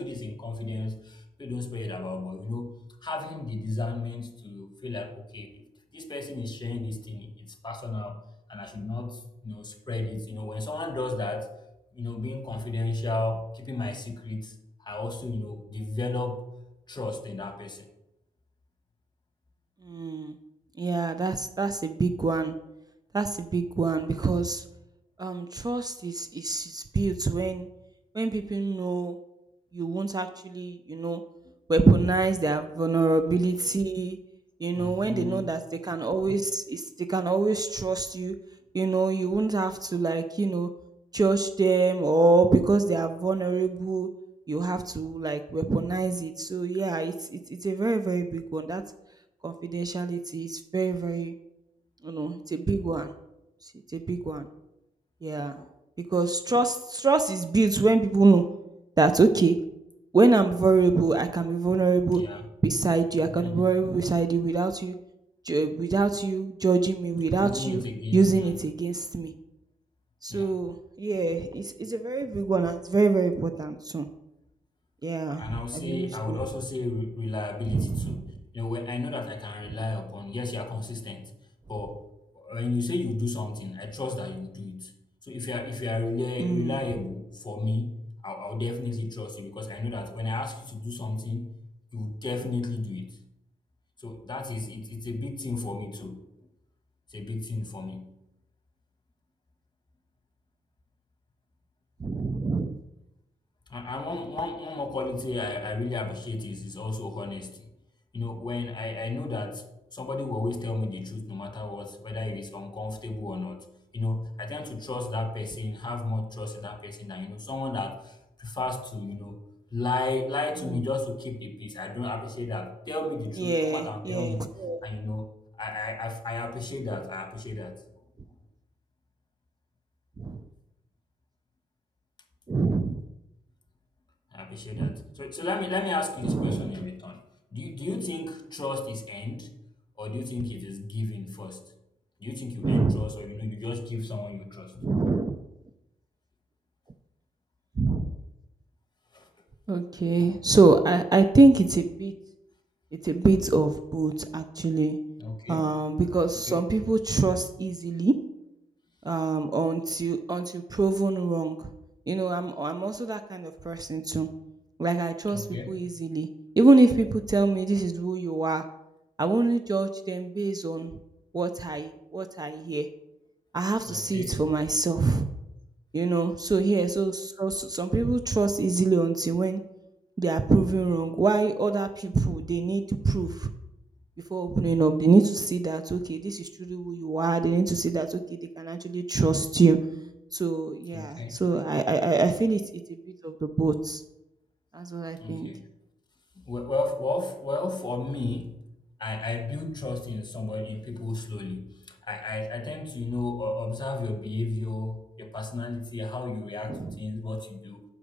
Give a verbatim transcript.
do this in confidence, we don't spread it about, but you know, having the discernment to feel like, okay, if this person is sharing this thing, it's personal, and I should not, you know, spread it. You know, when someone does that, you know, being confidential, keeping my secrets, I also, you know, develop trust in that person. Yeah, that's that's a big one. That's a big one because um trust is is, is built when when people know you won't actually, you know, weaponize their vulnerability. You know, when they know that they can always it's, they can always trust you. You know, you won't have to like, you know, judge them, or because they are vulnerable you have to like weaponize it. So yeah, it's it's, it's a very very big one. That confidentiality is very very, you know, it's a big one. It's, it's a big one. Yeah, because trust trust is built when people know that okay, when I'm vulnerable, I can be vulnerable Yeah. beside you. I can be vulnerable beside you without you, ju- without you judging me, without Using it you against using it me. against me. Yeah. So yeah, it's it's a very big one and it's very very important too. Yeah, And I would I say, believe I would so. also say re- reliability too. You know, when I know that I can rely upon, yes, you are consistent, but when you say you do something, I trust that you do it. So if you are if you are reli- Mm, reliable for me, I'll, I'll definitely trust you because I know that when I ask you to do something, you will definitely do it. So that is it, it's a big thing for me too. It's a big thing for me. And, and one, one, one more quality I, I really appreciate is, is also honesty. You know, when I, I know that somebody will always tell me the truth no matter what, whether it is uncomfortable or not. You know, I tend to trust that person, have more trust in that person than, you know, someone that prefers to, you know, lie lie to me just to keep the peace. I don't appreciate that. Tell me the truth, come out yeah, and tell yeah. me. And you know, I I, I, I appreciate that. I appreciate that. I appreciate that. So, so let me let me ask you this question in return. Do you, do you think trust is earned, or do you think it is given first? Do you think you earn trust, or you know you just give someone you trust? Okay, so I, I think it's a bit it's a bit of both actually, Okay, um, because some okay, people trust easily um, until until proven wrong. You know, I'm I'm also that kind of person too. Like I trust people okay, easily, even if people tell me this is who you are. I won't judge them based on what I what I hear. I have to see it for okay, myself. You know, so yeah, so, so, so some people trust easily until when they are proven wrong. Why other people they need proof before opening up. They need to see that okay, this is truly who you are. They need to see that okay, they can actually trust you. So yeah, okay, so I I, I I feel it's it's a bit of the both. That's what I think. okay. Well, well, well, well for me, I, I build trust in somebody, in people slowly. I, I, I tend to, you know, o- observe your behavior, your personality, how you react to things, what you do.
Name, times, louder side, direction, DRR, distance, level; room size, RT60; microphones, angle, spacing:
voice 1, 0.0-2.7 3.0-5.6 5.9-8.2 8.5-11.5 11.9-14.5 14.8-16.4 16.9-17.9 34.7-35.6 55.4-55.7 62.1-62.4 63.3-63.7 67.4-68.6 70.3-70.6 75.3-81.3 81.7-82.0 82.3-84.9 85.2-87.9 88.2-91.5 91.9-93.2 94.0-96.3 97.1-98.1 103.7-107.7 108.1-109.6 109.9-119.4 119.7-124.5 124.8-125.3 125.6-127.8 134.3-137.2 137.5-139.5 140.0-141.7 142.2-144.9 149.1-149.3 150.2-150.4 155.2-155.8 156.5-156.6 165.3-165.9 173.8-174.3 190.9-191.4 195.2-195.7 196.4-198.6 199.0-207.8, left 3 dB, 30° left, 6 dB, 1.1 m, -33 dB
voice 2, 19.8-20.3 20.8-22.5 23.1-24.6 25.2-27.7 28.1-29.2 29.7-31.2 31.7-34.2 34.6-38.3 38.7-40.7 41.1-44.1 44.5-48.8 49.4-51.3 52.0-53.1 53.6-54.5 55.2-55.6 56.1-58.4 59.0-59.6 60.1-62.2 62.6-64.9 65.4-67.8 68.1-69.3 70.2-74.1 75.0-76.4 77.7-78.2 86.4-86.8 102.0-102.8 123.4-124.8 130.2-130.4 132.5-133.0 134.7-134.9 136.2-136.8 142.6-143.0 144.8-145.4 147.8-148.1 149.7-152.1 153.0-155.0 155.5-158.1 159.0-161.6 162.1-164.3 164.8-166.3 166.6-168.6 169.2-170.9 171.3-172.9 173.5-175.3 175.9-179.6 180.2-183.5 184.3-189.8 190.3-192.6 192.9-193.0 193.2-194.0 194.7-195.5 206.7-206.9, right 3 dB, 25° right, 9 dB, 0.5 m, -25 dB
6.1 x 4.7 x 6.6 m, 0.89 s
cardioid pair, 80°, 15 cm